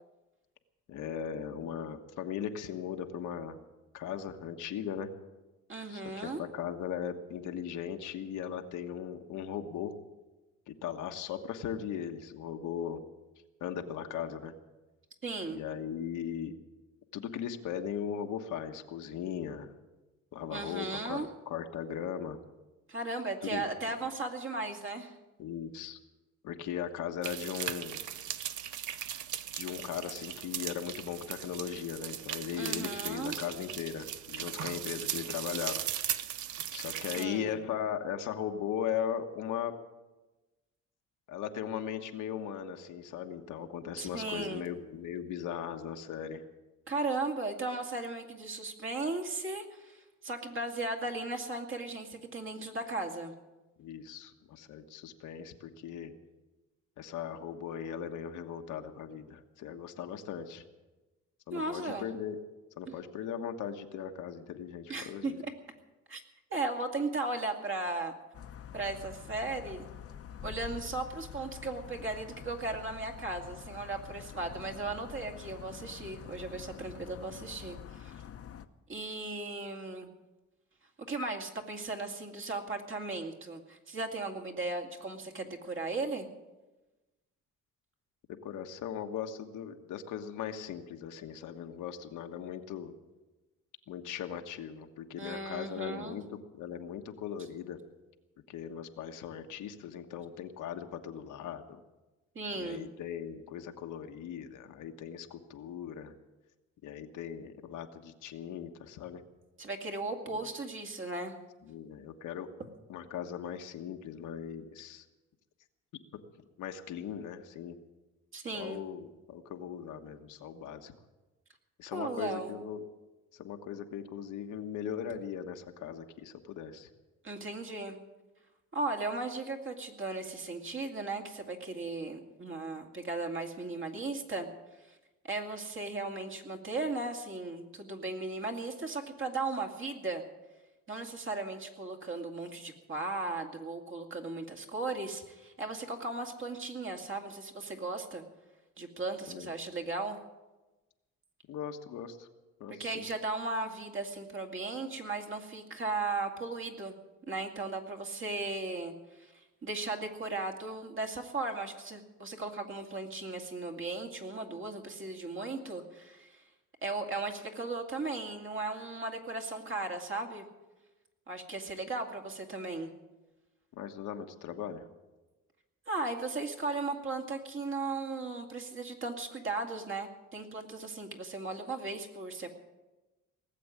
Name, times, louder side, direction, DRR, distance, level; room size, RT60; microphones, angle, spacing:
voice 1, 0.9-3.6 3.9-5.1 5.9-10.0 10.7-13.0 13.6-14.5 15.5-16.5 17.1-19.7 20.3-22.4 23.4-23.7 25.4-26.0 26.4-28.1 29.5-35.8 36.7-39.7 41.3-46.4 53.8-56.1 57.0-60.6 61.5-62.4 62.8-65.4 88.4-92.9 93.9-96.2 96.5-97.8 98.5-101.8 102.6-106.1 106.8-109.2 110.3-110.4 111.6-112.5 112.9-115.0 116.1-117.8 118.5-120.9 121.8-122.8 123.3-126.9 149.3-149.5 151.5-152.3 152.6-153.0 173.7-174.8, left 9 dB, 85° left, 5 dB, 1.3 m, -38 dB
voice 2, 5.7-6.4 15.2-15.6 20.5-21.3 22.9-25.1 32.6-33.3 37.2-37.5 44.0-44.6 46.9-53.3 61.5-62.1 64.9-65.5 66.1-66.2 66.5-68.1 68.7-69.9 70.4-78.1 78.9-80.1 81.1-86.3 95.2-96.2 102.3-102.8 109.6-111.4 118.3-118.8 121.9-122.6 127.2-128.0 128.7-134.5 134.9-135.0 135.2-140.2 140.9-148.2 148.8-150.2 152.8-157.0 157.3-166.4 166.8-170.5 171.3-172.9 175.9-182.5, right 3 dB, 40° right, 3 dB, 2.5 m, -36 dB
sound 1, 27.2-37.2, right 11 dB, 75° right, 0.8 m, -38 dB
sound 2, 68.3-78.7, left 9 dB, 50° left, 0.9 m, -47 dB
19.0 x 7.8 x 9.8 m, 1.1 s
cardioid pair, 90°, 30 cm